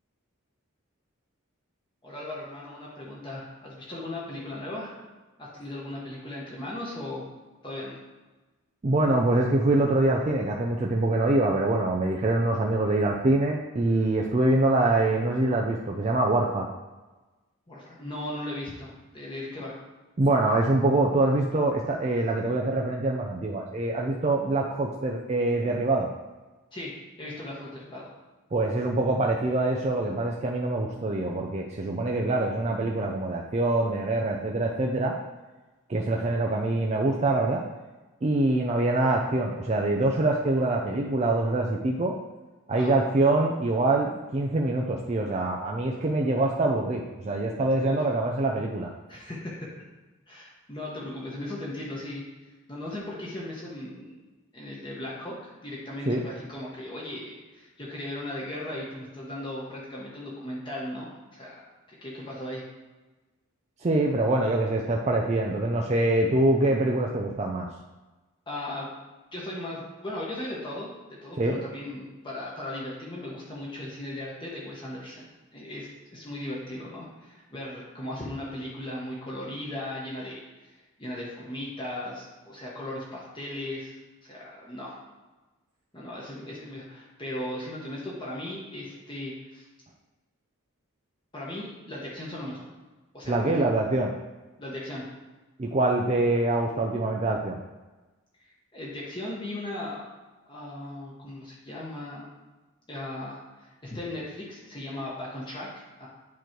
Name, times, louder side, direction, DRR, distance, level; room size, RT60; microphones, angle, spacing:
voice 1, 2.0-5.0 5.4-7.3 7.6-8.0 17.7-19.8 26.7-26.9 27.2-28.1 42.7-43.0 46.1-46.3 47.8-48.1 49.1-49.7 50.3-54.2 54.5-62.7 68.5-68.9 69.3-70.9 71.2-85.0 85.9-89.7 91.3-92.7 93.1-93.6 94.6-95.0 98.4-100.1 100.5-102.3 102.9-105.7 106.0-106.1, left 1 dB, 20° left, -5 dB, 1.1 m, -37 dB
voice 2, 8.8-16.7 20.2-26.1 28.5-35.2 35.9-37.6 38.2-42.2 42.7-48.9 56.1-56.2 63.8-67.7 71.4-71.6 93.3-94.1 95.6-97.6, right 2 dB, 30° right, 0 dB, 0.4 m, -24 dB
9.2 x 3.1 x 4.5 m, 1.2 s
head